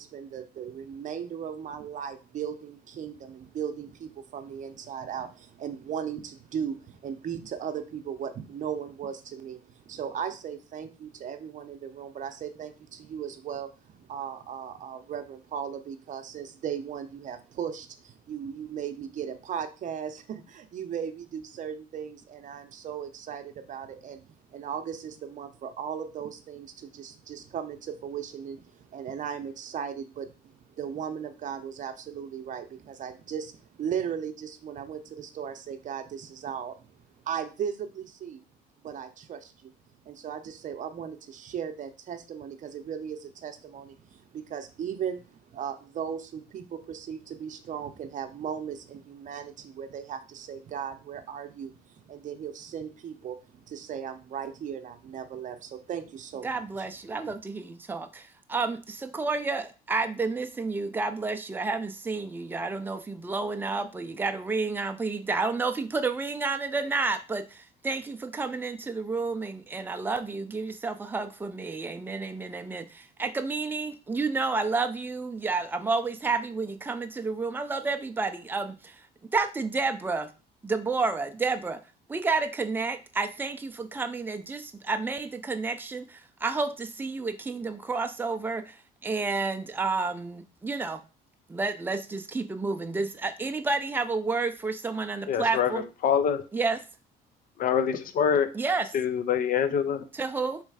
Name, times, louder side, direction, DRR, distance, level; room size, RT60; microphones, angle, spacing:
voice 1, 0.0-30.3 30.8-36.8 37.3-38.4 38.8-39.7 40.1-56.9, right 8 dB, 50° right, 7 dB, 0.7 m, -37 dB
voice 2, 56.4-79.1 79.3-80.3 80.6-81.8 82.1-91.0 91.5-95.8 96.5-96.8 98.5-98.9 100.1-100.6, right 3 dB, 10° right, 7 dB, 0.5 m, -30 dB
voice 3, 95.3-96.4 97.6-98.5 98.9-100.0, left 8 dB, 55° left, 11 dB, 0.6 m, -25 dB
3.2 x 3.2 x 4.8 m, 0.33 s
cardioid pair, 110°, 17 cm